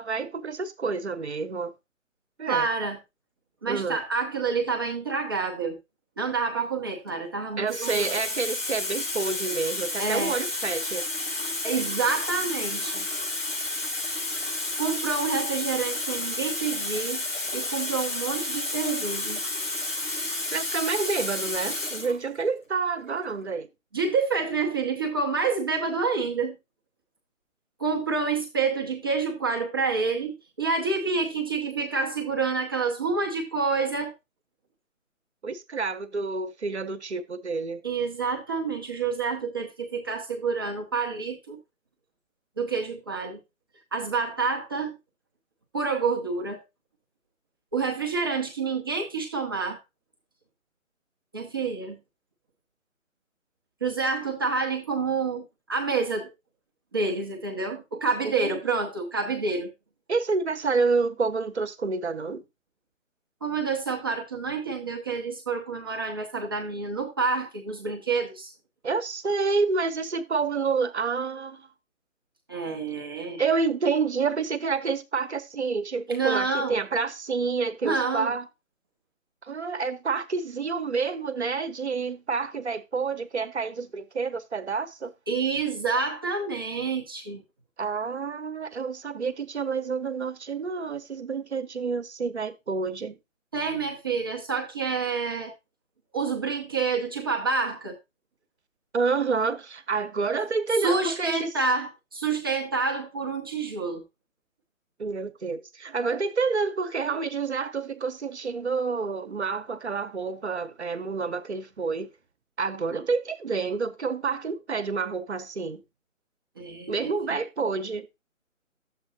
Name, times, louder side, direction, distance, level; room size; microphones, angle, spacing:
voice 1, 0.0-1.7 2.4-2.7 3.7-4.0 7.6-11.1 20.5-23.7 35.4-37.8 58.2-58.6 60.1-62.4 68.8-71.7 73.4-78.5 79.4-85.1 87.8-93.2 98.9-101.5 105.0-112.1 112.6-115.8 116.9-118.1, right 4 dB, 55° right, 1.0 m, -28 dB
voice 2, 2.5-3.0 3.6-5.8 6.2-8.2 10.0-10.4 11.6-13.1 14.8-17.2 17.5-19.4 23.9-26.6 27.8-34.1 37.8-41.6 42.6-43.4 43.9-45.0 45.7-46.6 47.7-49.8 51.3-52.0 53.8-56.3 56.9-59.7 63.4-68.5 72.5-73.4 76.1-76.8 77.8-78.3 85.3-87.4 93.5-95.5 96.1-97.9 100.8-104.0 116.6-117.1, right 4 dB, 15° right, 0.8 m, -28 dB
Water tap faucet, 6.9-7.1 7.7-22.2 23.1-23.3, left 2 dB, 70° left, 4.7 m, -31 dB
11.0 x 7.5 x 2.6 m
figure-of-eight pair, 145°, 40 cm